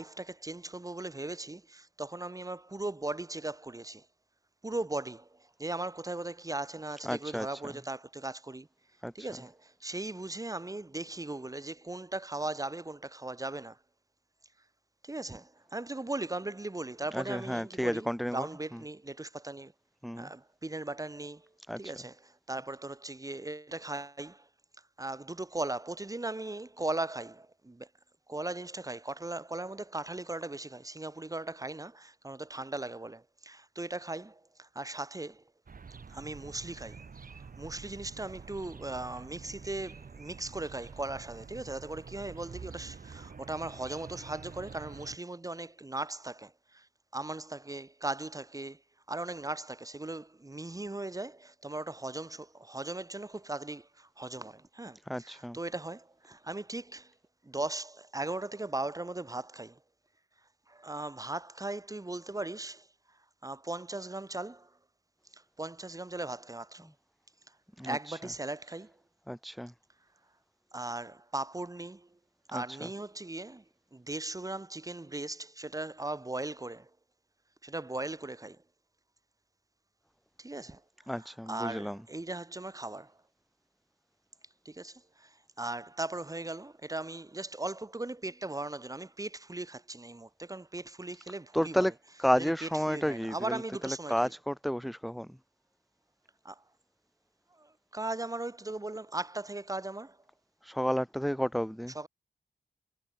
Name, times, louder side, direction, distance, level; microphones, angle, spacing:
voice 1, 0.0-4.1 4.6-8.7 9.1-13.8 15.0-19.7 20.2-21.5 21.8-24.5 25.0-27.9 28.3-35.4 36.1-37.0 37.3-48.8 49.1-57.1 57.4-59.8 60.7-62.9 63.4-64.7 65.3-66.9 67.8-68.9 70.7-72.1 72.5-73.6 73.9-76.9 77.6-78.6 80.4-80.8 81.1-83.1 84.6-91.9 92.4-94.3 96.4-96.6 97.6-100.2 101.9-102.1, right 2 dB, 20° right, 6.0 m, -38 dB
voice 2, 7.1-7.5 9.0-9.3 17.1-18.5 20.0-20.3 21.7-21.9 55.1-55.6 67.8-68.2 69.3-69.7 72.5-72.9 81.1-82.0 91.5-91.9 92.2-95.3 100.6-101.9, equal, ahead, 2.2 m, -32 dB
sound 1, 35.7-45.2, right 5 dB, 55° right, 4.0 m, -48 dB
wide cardioid pair, 140°, 17 cm